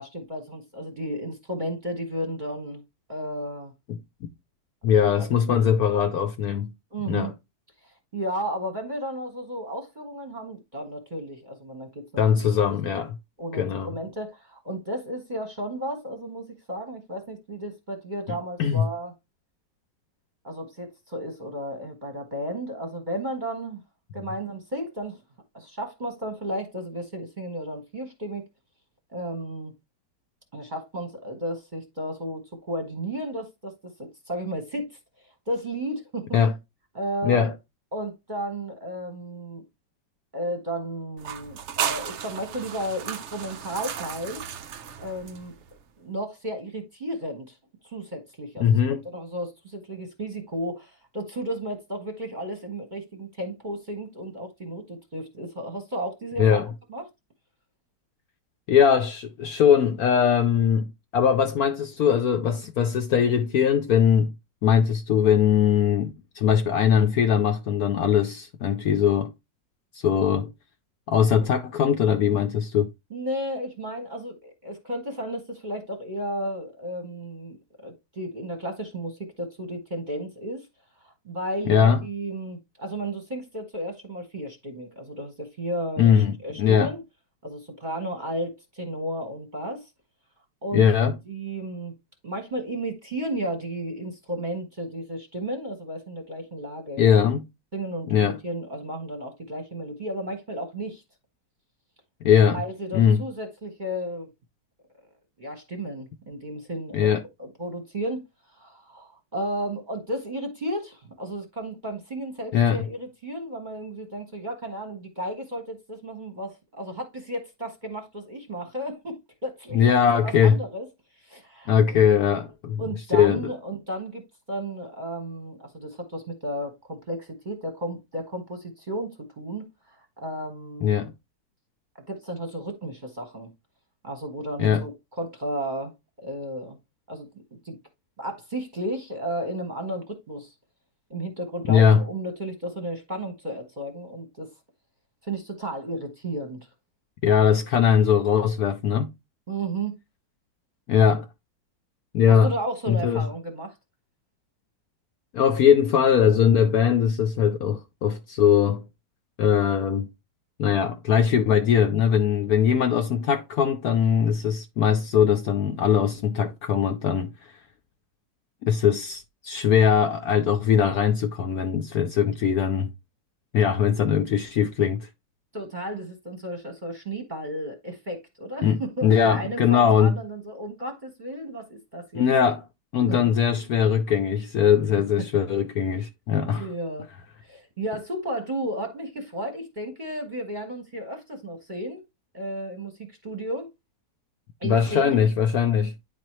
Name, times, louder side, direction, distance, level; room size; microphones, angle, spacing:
voice 1, 0.0-2.8 3.1-3.7 5.1-5.6 6.9-7.3 7.8-12.7 13.4-19.1 20.4-23.8 24.1-25.2 25.5-28.5 29.1-29.7 30.5-34.9 35.5-36.4 36.9-37.5 37.9-39.6 40.3-44.4 45.0-45.5 46.0-47.6 47.8-57.0 70.1-70.3 73.1-80.7 81.0-86.1 86.4-87.0 87.4-89.9 90.6-90.9 91.3-91.9 92.2-97.0 97.7-101.0 102.5-104.3 105.4-107.1 107.4-108.2 108.5-120.0 120.2-120.9 121.2-121.7 122.8-124.2 124.5-130.9 132.1-133.5 134.0-135.9 136.2-136.8 137.1-137.3 137.6-137.8 138.2-140.5 141.1-144.5 145.2-146.7 149.5-150.0 152.3-153.8 175.5-182.2 185.2-185.3 186.6-187.1 187.4-192.0 192.3-193.7 194.6-195.2, right 1 dB, 30° right, 0.9 m, -33 dB
voice 2, 3.9-4.3 4.8-6.7 7.1-7.3 12.2-13.2 13.5-13.9 18.3-18.9 24.2-24.3 36.3-36.5 37.2-37.5 48.6-49.0 56.4-56.7 58.7-64.3 64.6-69.3 69.9-70.5 71.1-72.9 81.7-82.0 86.0-86.9 90.7-91.2 97.0-97.5 98.1-98.4 102.2-102.6 102.9-103.2 106.9-107.2 112.5-112.9 119.7-120.6 121.7-122.8 123.1-123.5 130.8-131.1 134.6-134.8 141.7-142.0 147.2-149.1 150.9-151.3 152.1-152.5 152.9-153.3 155.3-158.8 159.4-160.1 160.6-167.3 168.6-172.9 173.5-175.1 178.6-180.1 182.1-182.7 182.9-186.7 194.6-195.9, left 8 dB, 70° left, 0.9 m, -21 dB
sound 1, 41.2-45.8, right 8 dB, 75° right, 0.6 m, -34 dB
9.7 x 4.1 x 3.0 m
omnidirectional pair, 2.0 m